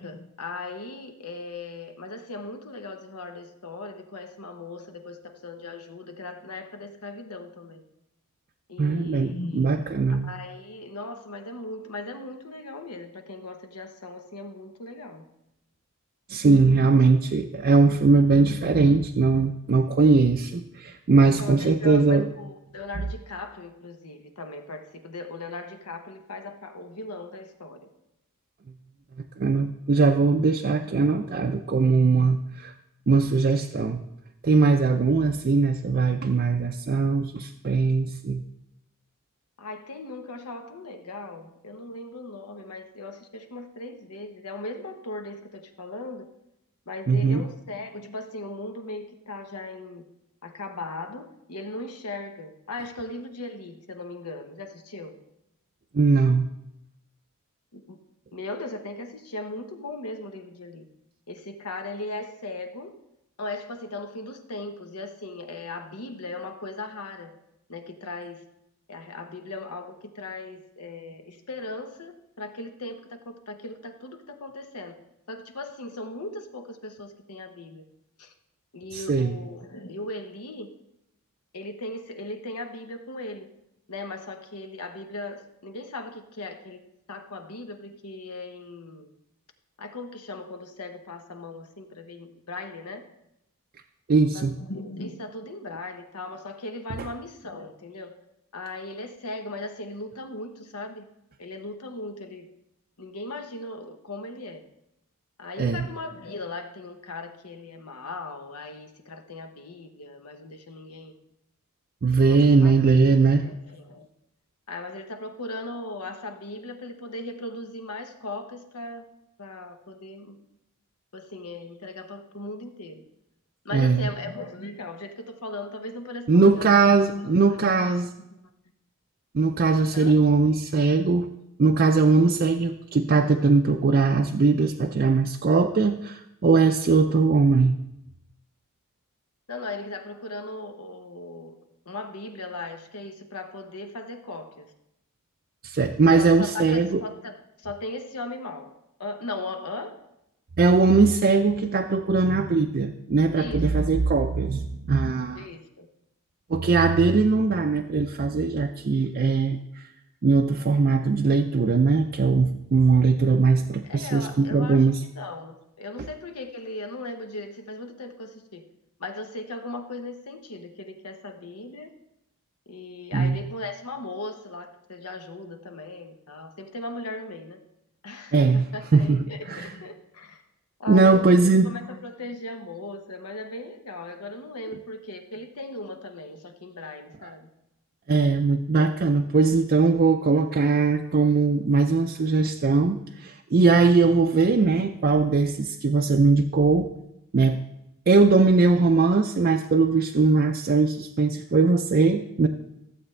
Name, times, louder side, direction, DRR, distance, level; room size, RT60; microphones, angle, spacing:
voice 1, 0.0-7.8 8.7-15.3 21.2-27.9 39.6-46.3 46.9-50.0 50.4-55.2 57.7-58.0 58.3-60.9 61.3-62.9 63.4-67.3 67.7-68.4 68.9-75.0 75.3-77.9 78.2-78.3 78.7-80.7 81.5-83.5 83.9-86.8 87.1-89.1 89.8-93.1 94.3-98.2 98.5-101.1 101.4-102.5 103.0-104.6 105.4-111.1 112.3-114.1 114.7-119.1 119.4-120.4 121.1-123.0 123.6-128.4 129.9-130.2 139.5-141.6 141.8-144.7 146.1-148.7 149.0-150.0 153.3-153.9 155.3-155.9 163.8-164.9 165.1-168.6 169.0-171.9 172.7-177.6 178.0-180.4 180.8-187.5, left 2 dB, 90° left, 6 dB, 1.0 m, -38 dB
voice 2, 8.8-10.3 16.3-22.3 29.4-32.7 33.1-34.0 34.4-38.4 47.1-47.4 55.9-56.5 78.9-79.3 94.1-94.6 105.6-105.8 112.0-113.5 123.7-124.1 126.3-128.1 129.3-131.3 131.6-137.8 145.6-147.0 150.6-155.5 156.5-159.9 160.2-165.0 173.1-173.4 178.3-179.7 180.9-181.7 188.1-196.9 197.3-197.6 198.1-202.5, right 4 dB, 40° right, 4 dB, 0.4 m, -20 dB
14.5 x 7.8 x 3.3 m, 0.83 s
head